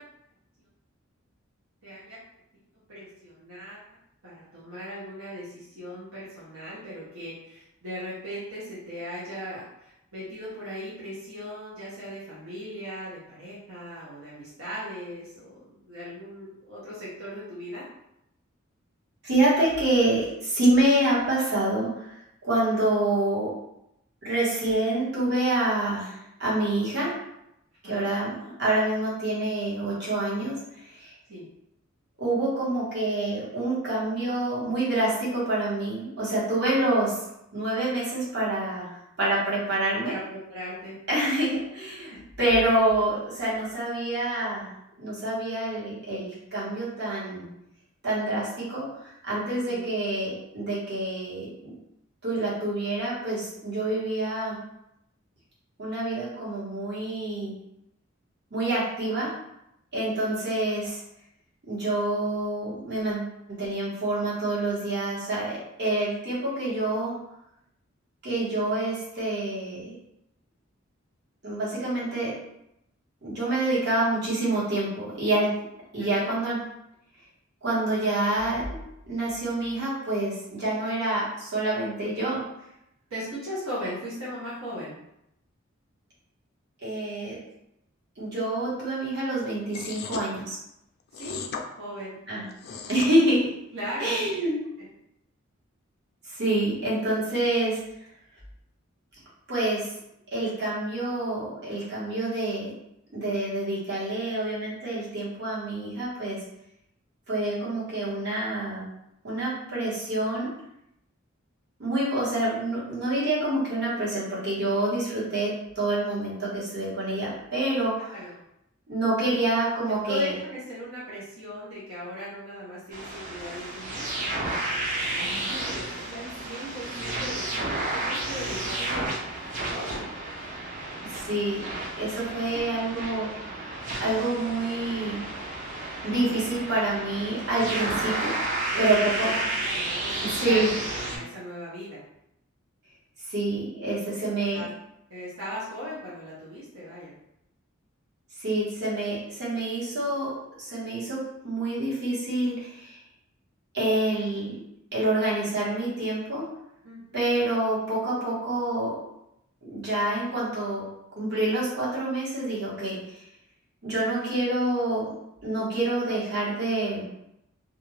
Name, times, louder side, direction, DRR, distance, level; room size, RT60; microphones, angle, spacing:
voice 1, 1.8-2.2 2.9-3.8 4.2-17.8 27.8-28.1 31.3-31.5 40.0-41.0 42.1-42.2 49.6-49.9 76.0-76.2 83.1-84.9 91.1-91.4 91.8-92.1 93.7-94.2 94.8-94.9 118.0-118.4 120.1-129.1 129.7-130.0 138.7-140.6 141.1-142.0 144.1-144.2 144.5-144.7 145.1-147.2 156.8-157.0, equal, 85° right, -8 dB, 0.8 m, -38 dB
voice 2, 19.2-23.5 24.2-27.1 27.8-31.1 32.2-37.2 37.5-40.1 41.1-42.1 42.4-44.7 45.0-47.5 48.0-51.7 52.2-54.6 55.8-57.5 58.5-59.3 59.9-61.0 61.7-63.3 63.6-67.1 68.2-69.9 71.4-72.3 73.2-75.6 75.9-76.6 77.6-78.8 79.1-82.4 86.8-87.4 88.2-90.6 92.3-92.4 92.9-93.5 94.0-94.6 96.3-97.8 99.5-99.9 100.3-102.7 103.1-106.4 107.3-108.8 109.2-110.5 111.8-118.1 118.9-120.3 131.1-131.6 132.0-135.2 136.0-139.3 140.4-140.7 143.2-144.6 148.4-153.0 153.7-154.5 154.9-156.5 157.1-159.0 159.7-160.9 161.2-163.2 163.8-165.1 165.4-167.1, right 1 dB, 55° right, -7 dB, 1.2 m, -27 dB
sound 1, 89.7-90.3 91.1-91.6 92.5-93.1, left 5 dB, 50° left, 0.3 m, -36 dB
sound 2, 122.9-141.2, right 2 dB, 40° right, 0.6 m, -32 dB
2.5 x 2.3 x 3.2 m, 0.81 s
head